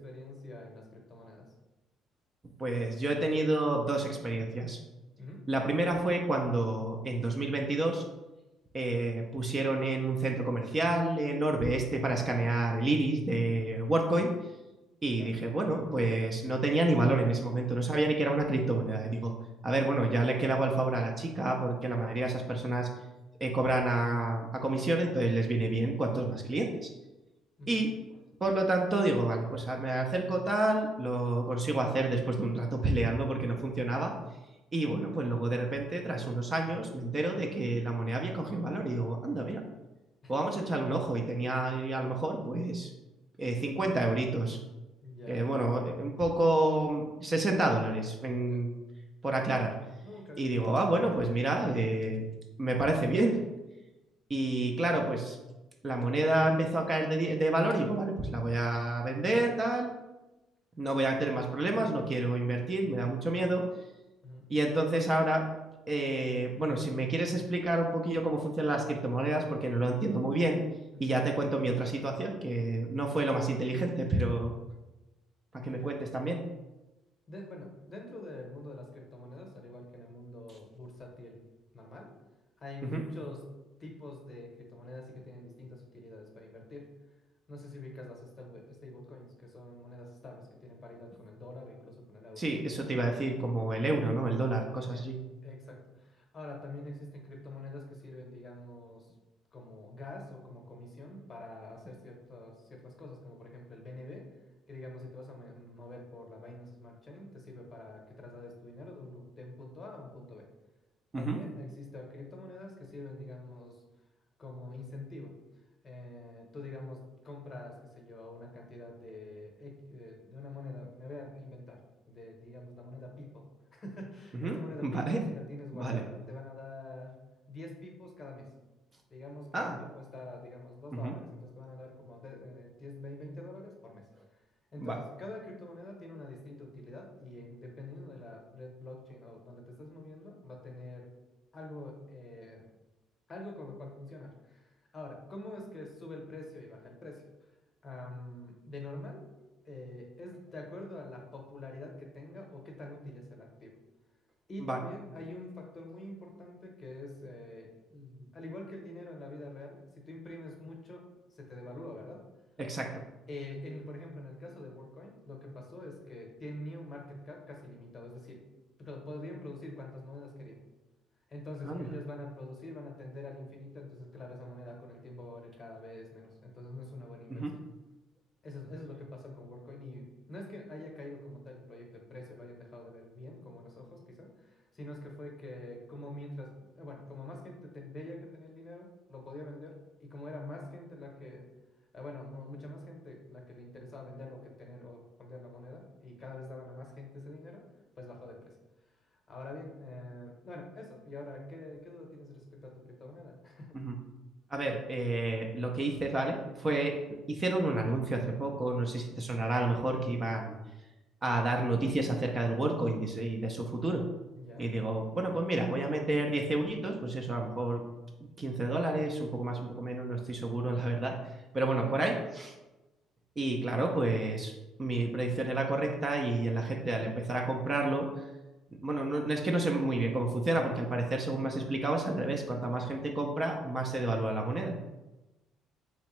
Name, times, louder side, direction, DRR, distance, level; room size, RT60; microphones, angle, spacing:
voice 1, 0.0-1.5 5.2-5.4 15.1-15.3 27.6-27.8 33.9-34.0 40.2-40.3 45.0-45.5 48.4-48.6 49.4-49.6 50.0-50.7 51.1-51.3 64.2-64.5 70.9-71.2 75.5-76.0 77.3-81.4 81.7-82.1 82.6-83.5 83.8-86.9 87.5-92.5 94.9-95.0 95.4-99.1 99.5-104.2 104.7-110.5 111.2-113.8 114.4-115.3 115.8-121.8 122.1-123.4 123.7-127.2 127.5-128.5 129.1-134.0 134.7-141.1 141.5-142.7 143.3-147.5 147.8-149.2 149.6-153.7 154.5-161.0 161.3-162.2 163.3-168.4 168.8-170.6 171.3-177.6 178.4-191.4 191.9-197.6 198.0-198.6 198.9-203.8 214.4-214.7 221.9-222.0, left 2 dB, 30° left, 1 dB, 0.8 m, -46 dB
voice 2, 2.6-4.8 5.5-8.0 8.7-14.3 15.0-19.3 19.6-22.9 23.4-26.9 27.7-27.9 28.4-34.1 34.7-39.6 40.3-42.9 43.4-44.6 45.3-48.7 49.2-49.7 50.4-52.3 52.6-53.4 54.3-55.4 55.8-59.9 60.8-63.6 64.5-65.4 65.9-70.6 71.0-74.5 75.6-76.4 82.8-83.0 92.4-95.2 111.1-111.4 124.3-124.6 124.8-125.2 125.7-126.0 129.5-129.8 130.9-131.1 134.8-135.0 154.6-154.8 162.6-162.9 171.7-171.9 177.3-177.5 203.7-203.9 204.5-207.0 207.3-210.5 211.2-214.0 214.6-217.8 218.4-221.1 221.5-222.5 223.4-224.5 224.8-228.1 228.8-234.7, right 2 dB, 25° right, 2 dB, 0.4 m, -30 dB
3.3 x 3.0 x 3.0 m, 1.0 s
cardioid pair, 110°, 0 cm